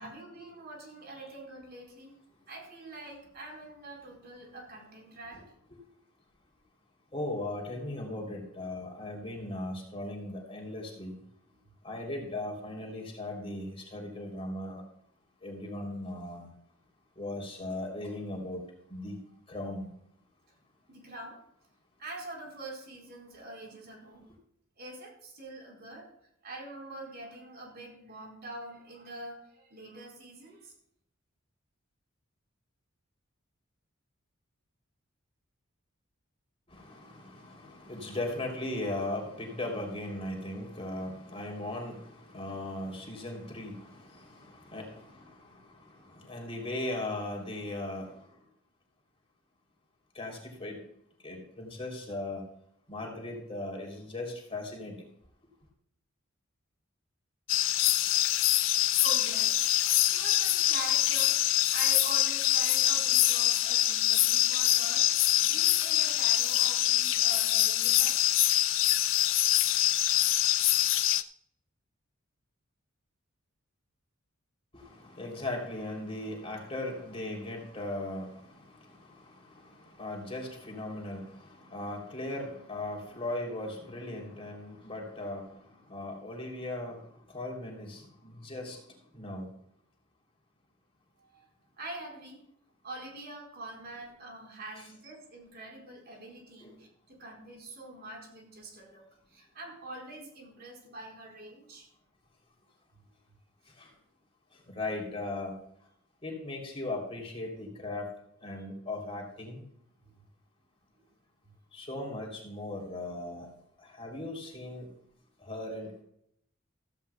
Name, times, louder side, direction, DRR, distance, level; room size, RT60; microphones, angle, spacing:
voice 1, 0.0-2.2 2.5-5.4 11.5-11.6 20.9-21.4 22.0-24.2 24.8-26.1 26.4-30.7 58.6-58.7 59.0-61.4 61.7-68.2 91.2-91.5 91.8-92.4 92.8-101.9 110.0-110.1, right 2 dB, 50° right, 1 dB, 4.3 m, -45 dB
voice 2, 7.1-11.1 11.8-13.7 13.9-14.8 15.4-16.5 17.2-18.6 18.9-19.2 19.5-19.9 36.7-45.6 46.1-48.1 50.1-50.8 51.2-52.4 52.9-54.9 74.7-78.3 80.0-85.4 85.9-87.0 87.3-88.8 89.1-89.5 96.6-96.7 103.8-103.9 104.7-105.5 106.2-108.1 108.4-109.6 111.7-113.5 114.0-114.9 115.4-116.0, left 1 dB, 30° left, 0 dB, 3.4 m, -38 dB
sound 1, 57.5-71.2, left 13 dB, 65° left, 0.5 m, -25 dB
16.0 x 14.5 x 2.3 m, 0.72 s
head